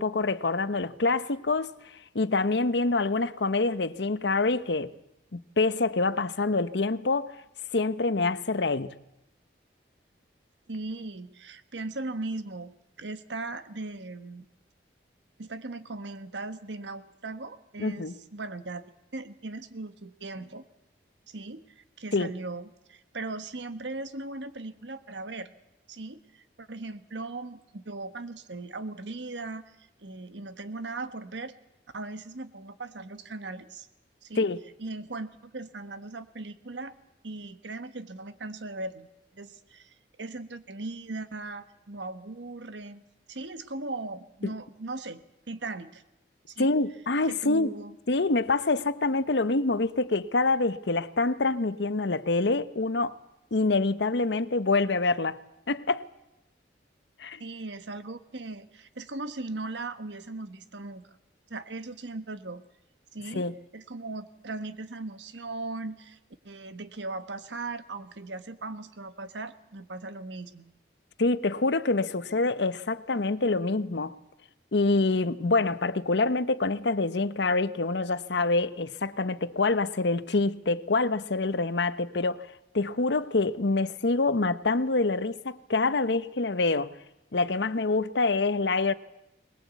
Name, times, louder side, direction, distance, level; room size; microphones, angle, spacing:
voice 1, 0.0-1.7 2.1-4.9 5.3-7.4 7.7-8.9 17.8-18.1 22.1-22.3 34.4-34.6 44.4-44.5 46.6-47.7 48.1-53.1 53.5-55.4 55.7-56.1 57.2-57.4 63.3-63.5 71.2-74.1 74.7-82.5 82.7-87.0 87.3-88.9, left 3 dB, 75° left, 0.9 m, -26 dB
voice 2, 10.7-14.5 15.4-18.8 19.1-20.6 21.3-25.5 25.9-31.5 31.9-33.9 34.2-34.5 34.8-36.9 37.2-39.1 39.3-43.0 43.3-46.0 46.5-46.7 47.2-48.0 57.4-61.1 61.5-62.6 63.1-63.5 63.7-66.2 66.4-70.7, right 2 dB, 90° right, 1.3 m, -38 dB
21.0 x 20.5 x 8.2 m
head